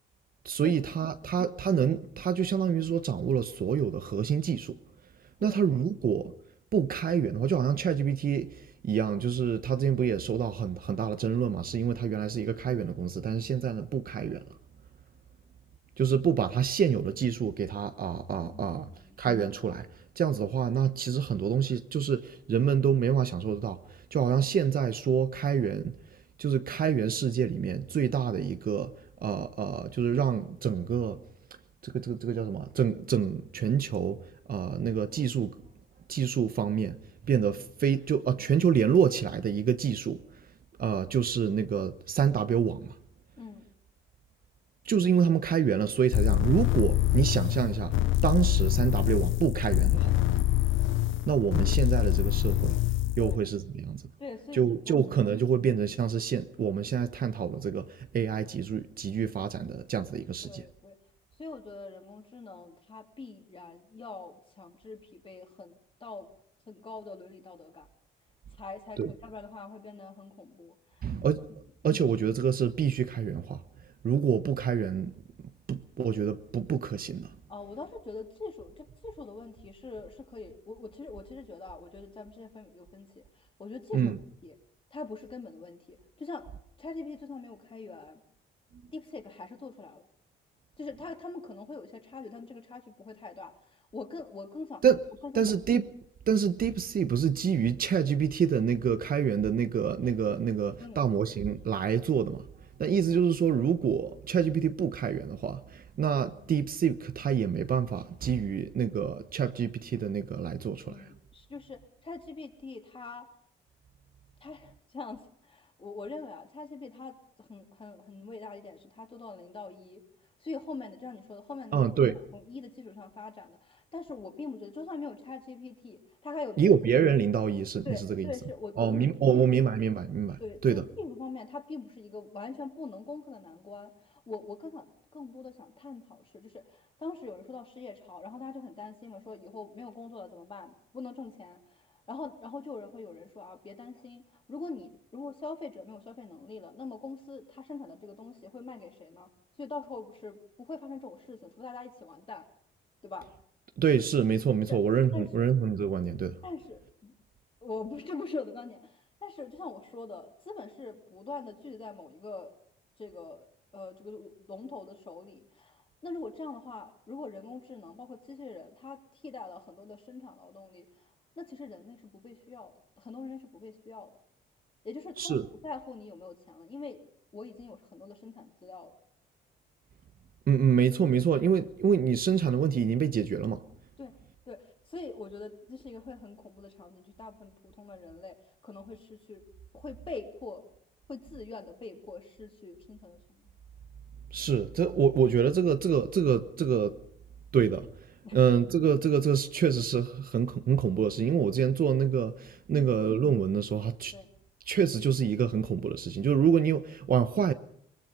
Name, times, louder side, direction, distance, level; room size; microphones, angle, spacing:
voice 1, 0.4-4.8 5.4-6.3 6.7-14.4 16.0-18.9 19.2-19.9 20.2-26.0 26.4-28.9 29.2-31.2 31.8-34.2 34.5-35.6 36.1-37.0 37.3-40.2 40.8-42.9 44.8-47.9 48.2-50.1 51.3-52.8 53.2-54.0 54.5-60.6 69.0-69.1 71.0-71.4 71.8-73.6 74.0-75.1 75.7-77.3 83.9-84.2 94.8-95.0 95.3-95.8 96.3-102.4 102.8-110.9 121.7-122.2 126.6-128.3 128.8-130.8 153.8-156.4 175.2-175.5 180.5-183.6 194.3-197.0 197.5-197.9 198.3-204.1 204.7-207.5, right 8 dB, 50° right, 1.2 m, -27 dB
voice 2, 1.0-1.5 5.4-5.6 18.4-19.2 43.4-43.7 53.2-53.4 54.2-55.3 60.4-60.9 61.4-66.3 66.7-67.9 68.6-71.1 77.5-84.1 84.4-84.5 84.9-86.5 86.8-88.2 88.9-90.1 90.8-94.8 95.2-95.5 100.8-101.3 110.9-113.3 114.4-120.0 120.4-121.9 122.3-126.7 127.8-129.6 130.4-141.8 142.1-149.3 149.6-152.5 153.0-153.3 154.7-154.8 155.1-155.4 156.4-157.1 157.6-162.5 163.0-163.4 163.7-170.8 171.4-174.1 174.8-177.0 177.3-178.9 184.0-184.2 184.5-188.4 188.6-189.4 189.7-190.6 191.1-193.4 194.4-194.5 198.2-198.4 202.7-202.9 204.1-204.3, left 3 dB, 25° left, 3.2 m, -43 dB
Bass sci-fi sound spaceship., 46.1-53.4, left 15 dB, 85° left, 0.8 m, -25 dB
23.5 x 21.0 x 5.5 m
cardioid pair, 125°, 20 cm